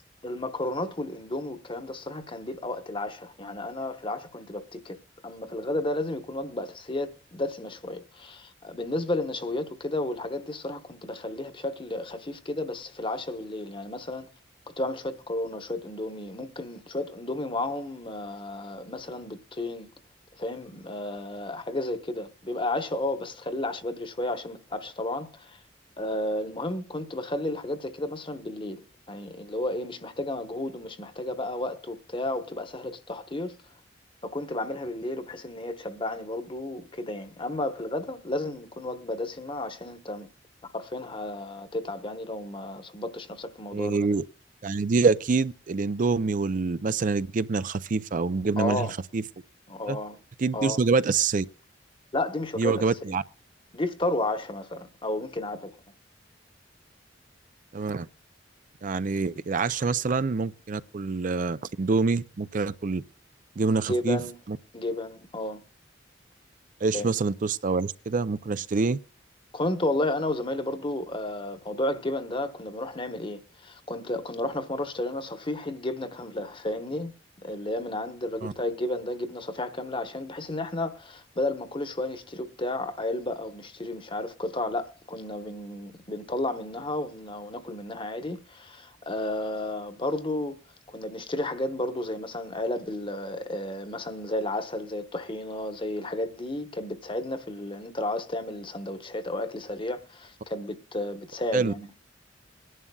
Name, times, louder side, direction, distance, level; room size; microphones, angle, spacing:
voice 1, 0.2-5.0 5.2-14.3 14.8-19.9 20.4-25.6 26.0-33.6 34.2-40.3 40.7-44.0 48.6-48.9 49.7-50.2 50.5-50.8 52.1-52.8 53.7-55.8 63.9-64.3 64.7-65.6 66.9-67.1 69.5-77.1 77.4-90.6 90.9-101.9, left 1 dB, 30° left, 1.2 m, -32 dB
voice 2, 43.7-44.2 44.6-48.9 49.1-49.2 49.9-50.0 50.4-51.5 52.6-53.2 57.7-58.1 58.8-63.0 63.6-64.2 64.5-64.6 66.8-69.0 78.4-78.5 101.5-101.7, right 4 dB, 45° right, 0.5 m, -26 dB
21.5 x 11.0 x 2.3 m
head